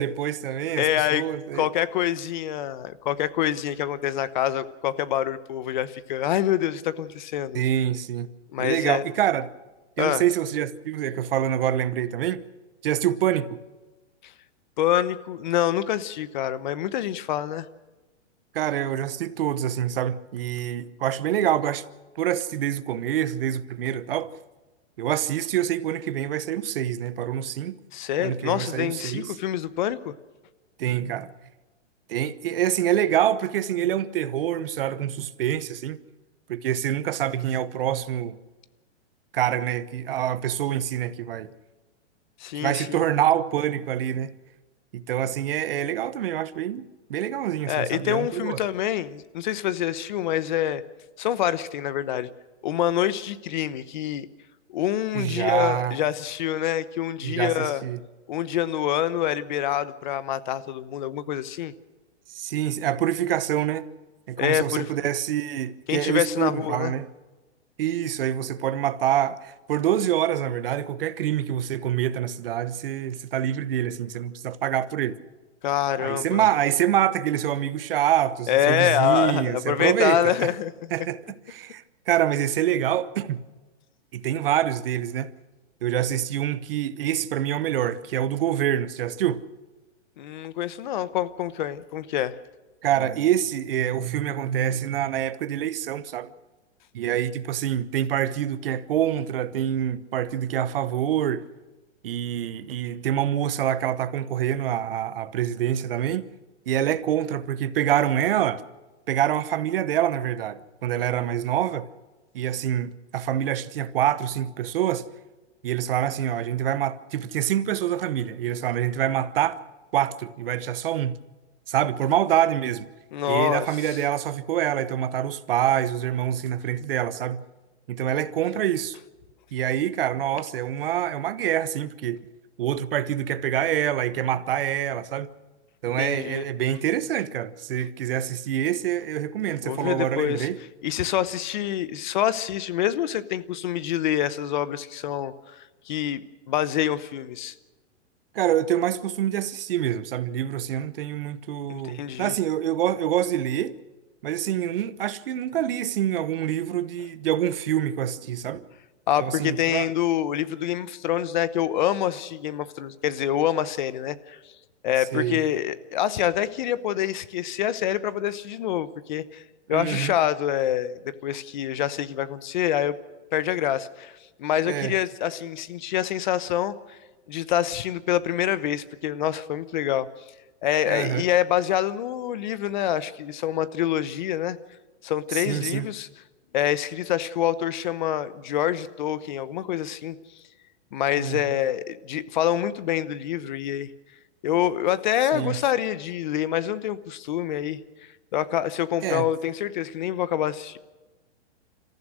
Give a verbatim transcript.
Depois também, as É, aí pessoas. É. qualquer coisinha, qualquer coisinha que acontece na casa, qualquer barulho, o povo já fica, ai meu Deus, o que tá acontecendo? Sim, sim. É Mas legal. E, é. cara, eu não sei se Ah, você já assistiu, é que eu falando agora lembrei também. Já assistiu Pânico? Pânico. Não, nunca assisti, cara. Mas muita gente fala, né? Cara, eu já assisti todos, assim, sabe? E eu acho bem legal. Eu acho, por assistir desde o começo, desde o primeiro e tal, eu assisto e eu sei que o ano que vem vai sair o seis, né? Parou no cinco, o ano Sério? que vem vai Nossa, sair o tem cinco seis. filmes do Pânico? Tem, cara. Tem, e, é assim, é legal porque assim, ele é um terror misturado com suspense, assim, porque você nunca sabe quem é o próximo cara, né, que a pessoa em si, né, que vai que Sim, vai se sim. tornar o pânico ali, né? Então, assim, é, é legal também, eu acho bem, bem legalzinho, assim, É, e sabe? tem É um um que eu filme gosto. também, não sei se você assistiu, mas é. São vários que tem, na verdade. Uma Noite de Crime, que um dia Já, já assistiu, né? Que um já dia. assisti. Um dia no ano é liberado pra matar todo mundo, alguma coisa assim. Sim, a purificação, né? É como se É, você purifi... pudesse, que quem é o tivesse na expurgo que rua, fala, né? né? Isso, aí você pode matar por doze horas, na verdade, qualquer crime que você cometa na cidade, você, você tá livre dele, assim, você não precisa pagar por ele. Aí você, Caramba. ma- aí você mata aquele seu amigo chato, seu É, a- vizinho, você aproveitar, aproveita. né? Cara, mas esse é legal e tem vários deles, né? Eu já assisti um que, esse pra mim é o melhor, que é o do governo, você já assistiu? Hum, Não conheço não. Como, como que é? Como que é? Cara, esse, é, o filme acontece na, na época de eleição, sabe? E aí, tipo assim, tem partido que é contra, tem partido que é a favor, e, e tem uma moça lá que ela tá concorrendo à, à à presidência também, e ela é contra, porque pegaram ela, pegaram a família dela, na verdade, quando ela era mais nova, e assim, a família acho que tinha quatro, cinco pessoas, e eles falaram assim, ó, a gente vai matar, tipo, tinha cinco pessoas da família, e eles falaram, a gente vai matar quatro, e vai deixar só um, sabe? Por maldade mesmo. E aí da família Nossa. dela só ficou ela, então mataram os pais, os irmãos assim na frente dela, sabe? Então ela é contra isso. E aí, cara, nossa, é uma, é uma guerra, assim, porque o outro partido quer pegar ela e quer matar ela, sabe? Então é, é, é Entendi. bem interessante, cara. Se você quiser assistir esse, eu recomendo. Você Vou falou ver agora, eu depois. lembrei. E você só assiste, só assiste mesmo ou você tem costume de ler essas obras que são que baseiam filmes? Cara, eu tenho mais costume de assistir mesmo, sabe? Livro, assim, eu não tenho muito. Entendi. Assim, eu, eu, go- eu gosto de ler, mas, assim, eu não- acho que nunca li, assim, algum livro de, de algum filme que eu assisti, sabe? Ah, Então, porque assim, tem pra. do o livro do Game of Thrones, né? Que eu amo assistir Game of Thrones. Quer dizer, eu amo a série, né? É Sei. porque, assim, eu até queria poder esquecer a série pra poder assistir de novo, porque eu acho Uhum. chato, é, depois que eu já sei o que vai acontecer, aí eu perde a graça. Mas eu queria, É. assim, sentir a sensação de estar assistindo pela primeira vez, porque, nossa, foi muito legal. É, é- e Aham. é baseado no livro, né? Acho que são uma trilogia, né? São três Sim, sim. livros, é, escritos, acho que o autor chama George Tolkien, alguma coisa assim. Mas Aham. é, de- falam muito bem do livro e eu, eu até Sim. gostaria de ler, mas eu não tenho costume aí. Eu aca- se eu comprar, eu É. tenho certeza que nem vou acabar assistindo.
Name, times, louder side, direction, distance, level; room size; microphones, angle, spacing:
voice 1, 0.0-1.7 7.5-8.3 8.6-9.5 10.0-12.4 12.8-13.6 18.5-21.8 22.2-24.3 25.0-27.8 28.2-29.4 30.8-31.3 32.1-36.0 36.5-38.4 39.3-41.5 42.5-44.3 44.9-46.8 47.1-48.6 55.1-56.0 57.2-58.0 62.3-63.9 64.3-67.1 67.8-75.2 76.0-80.5 80.9-83.4 84.1-85.3 85.8-89.4 92.8-96.3 96.9-101.4 102.0-106.3 106.7-108.6 109.1-111.9 112.3-115.1 115.6-119.6 119.9-121.2 121.7-122.9 123.3-127.4 127.9-129.0 129.5-132.2 132.6-135.3 135.8-140.6 148.3-153.8 154.2-158.7 159.2-159.9 165.1-165.4 169.7-170.1 174.6-174.9 180.8-181.3 185.3-185.9 191.2-191.4 195.3-195.6 199.0-199.3, right 11 dB, 50° right, 1.1 m, -26 dB
voice 2, 0.8-1.2 1.5-7.6 8.5-9.0 10.0-10.2 14.2-14.3 14.8-17.7 27.9-30.1 42.4-43.0 47.7-50.8 51.2-52.3 52.6-54.3 54.7-57.8 58.3-61.7 64.4-64.9 65.9-66.9 75.6-76.4 78.5-80.7 90.2-92.4 123.1-123.7 136.0-136.4 139.6-140.5 140.8-146.2 146.5-147.5 151.7-152.3 159.1-164.4 164.8-169.4 169.7-173.0 173.3-174.1 174.4-177.0 177.3-180.1 180.6-184.6 185.0-186.1 186.5-190.2 190.9-193.9 194.4-197.8 198.3-200.8, left 11 dB, 40° left, 0.9 m, -26 dB
29.0 x 15.0 x 6.3 m
hypercardioid pair, 160°, 35 cm